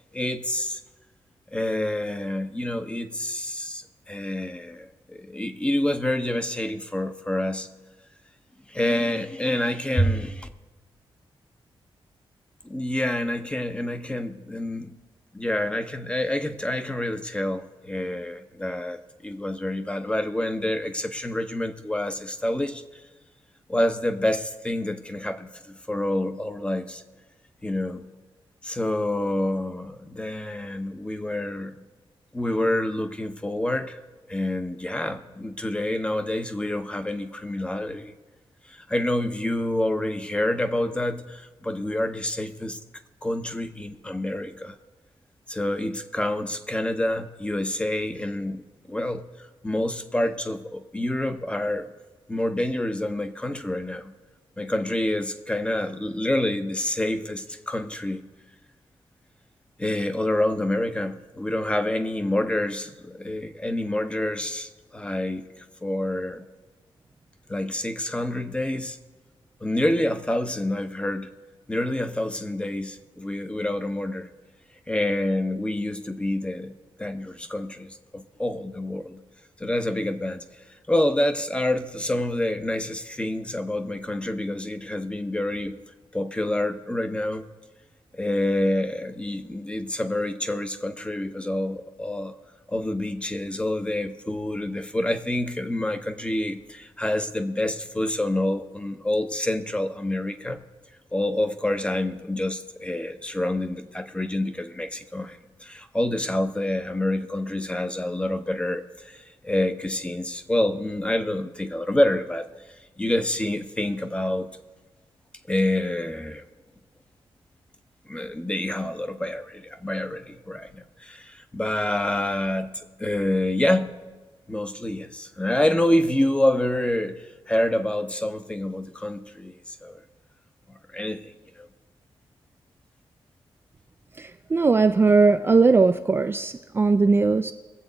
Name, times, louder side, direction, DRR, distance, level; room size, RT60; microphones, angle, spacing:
voice 1, 0.1-0.8 1.5-7.7 8.7-10.5 12.6-14.9 15.3-22.8 23.7-27.0 27.6-28.1 28.6-31.8 32.3-34.0 34.3-38.1 38.7-42.8 43.2-44.8 45.5-48.6 48.9-49.3 49.6-51.9 52.3-54.1 54.6-58.2 59.8-66.4 67.5-69.0 69.6-71.3 71.7-74.3 74.9-79.2 79.6-80.4 80.9-85.8 86.1-87.4 88.1-92.4 92.7-100.6 101.1-112.5 113.0-114.5 115.5-116.4 118.1-124.0 124.5-130.0 130.7-131.7, left 1 dB, 10° left, 8 dB, 0.7 m, -27 dB
voice 2, 134.2-137.5, right 4 dB, 25° right, 7 dB, 0.4 m, -19 dB
22.0 x 8.0 x 3.9 m, 1.3 s
wide cardioid pair, 150°, 10 cm